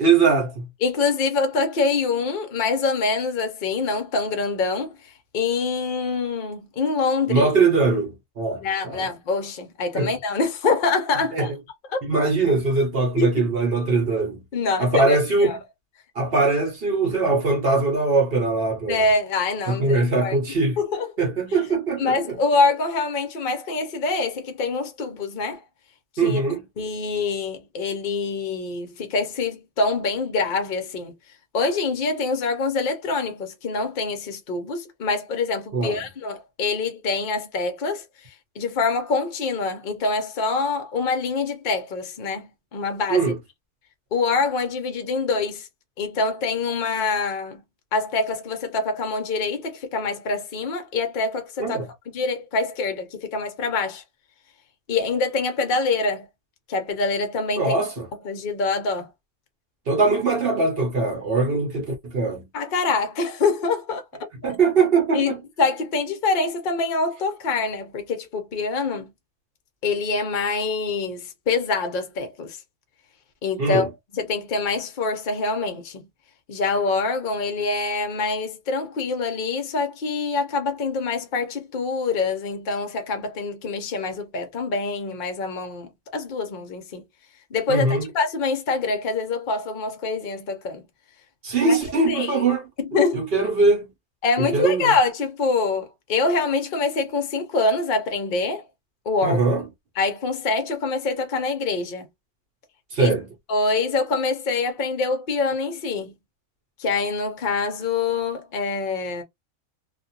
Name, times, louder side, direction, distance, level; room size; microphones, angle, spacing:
voice 1, 0.0-0.6 7.3-9.1 9.9-10.1 11.3-11.5 12.0-14.4 14.8-15.5 16.2-19.0 19.7-20.8 21.2-22.4 26.2-26.6 35.7-36.0 43.1-43.4 51.6-51.9 57.5-58.1 59.9-62.5 64.4-65.4 73.6-73.9 87.7-88.1 91.4-92.6 93.1-93.9 94.5-94.9 99.2-99.6 102.9-103.3, right 3 dB, 50° right, 0.8 m, -21 dB
voice 2, 0.8-7.5 8.6-11.5 11.9-12.0 13.2-13.5 14.5-15.6 18.9-20.4 20.8-21.1 22.0-25.6 26.2-26.4 26.8-31.1 31.5-43.3 44.1-45.7 46.0-47.6 47.9-51.8 52.1-54.0 54.9-56.3 56.7-57.7 58.2-59.1 62.5-64.0 64.4-64.6 65.1-65.3 65.6-69.1 69.8-72.6 73.4-76.1 76.5-87.0 87.5-90.8 91.6-91.8 92.1-92.4 92.8-93.2 94.2-98.6 99.1-99.4 100.0-102.1 103.0-103.2 103.5-106.1 106.8-109.2, left 4 dB, 50° left, 0.6 m, -25 dB
2.5 x 2.4 x 2.6 m
omnidirectional pair, 1.5 m